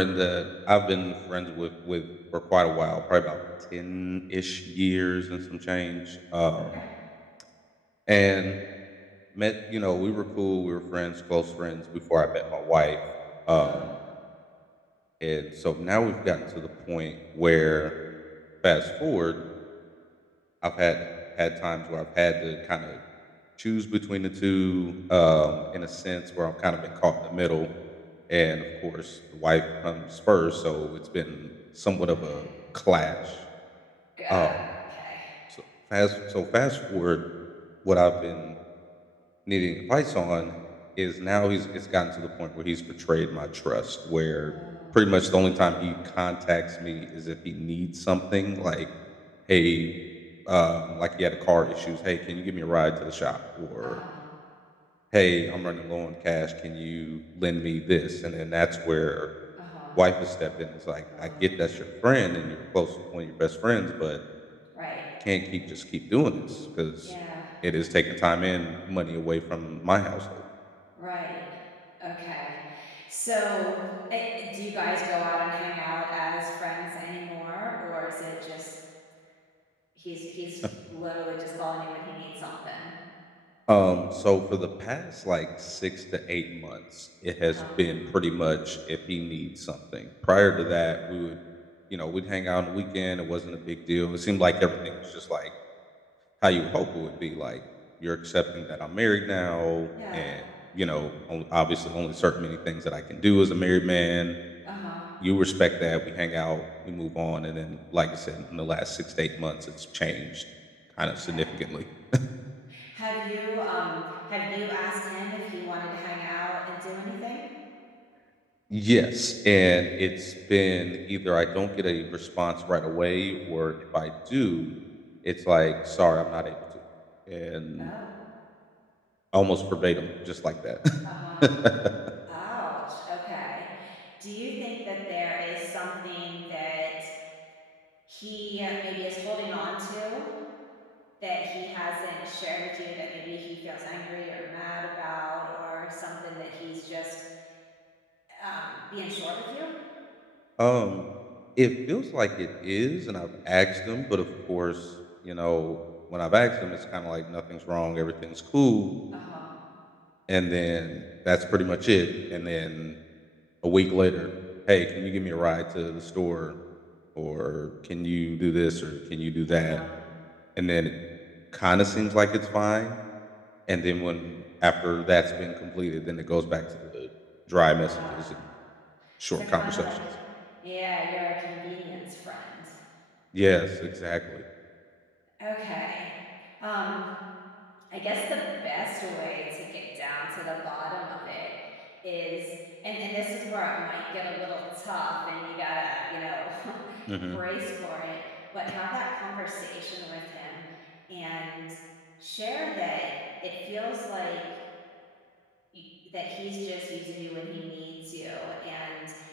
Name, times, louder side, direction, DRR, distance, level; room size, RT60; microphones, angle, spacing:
voice 1, 0.0-2.1 2.3-3.4 3.7-6.8 8.1-8.6 9.3-11.8 12.1-13.0 13.5-14.0 15.2-17.9 18.6-19.4 20.6-21.0 21.4-23.0 23.6-27.7 28.3-31.5 31.8-32.5 32.7-33.4 34.3-34.6 35.9-37.2 37.8-38.5 39.5-40.5 41.0-42.8 43.1-44.5 44.9-48.9 49.5-49.9 50.5-54.0 55.1-59.3 60.0-62.9 63.1-64.2 65.3-67.1 67.6-70.4 83.7-91.4 91.9-95.5 96.4-97.6 98.0-100.4 100.7-104.3 105.2-109.6 109.9-110.4 111.0-111.8 112.1-112.2 118.7-124.7 125.2-126.5 127.3-127.9 129.3-131.0 131.4-131.7 150.6-151.0 151.6-154.9 155.2-155.8 156.1-158.9 160.3-162.9 163.6-164.3 164.7-166.5 167.2-169.8 170.6-170.9 171.5-173.0 173.7-176.6 176.9-177.1 177.5-178.2 179.2-179.9 183.3-184.4 197.1-197.4, equal, ahead, 7 dB, 0.3 m, -26 dB
voice 2, 34.2-34.5 34.9-35.4 44.4-45.0 53.8-54.2 59.6-60.0 61.1-61.4 64.7-65.0 67.0-67.5 71.0-71.6 72.0-78.7 79.9-82.9 87.4-87.7 99.9-100.3 104.6-105.0 111.0-111.5 112.7-117.4 127.8-128.1 131.0-131.4 132.3-137.3 138.1-140.4 141.2-147.4 148.3-149.7 159.1-159.5 169.5-169.9 177.8-178.3 179.0-179.9 180.6-182.8 185.4-186.1 186.4-187.1 187.9-201.7 202.2-203.1 203.4-204.4 205.7-205.8 206.1-209.3, left 1 dB, 20° left, -13 dB, 2.7 m, -34 dB
13.5 x 12.0 x 2.7 m, 2.3 s
head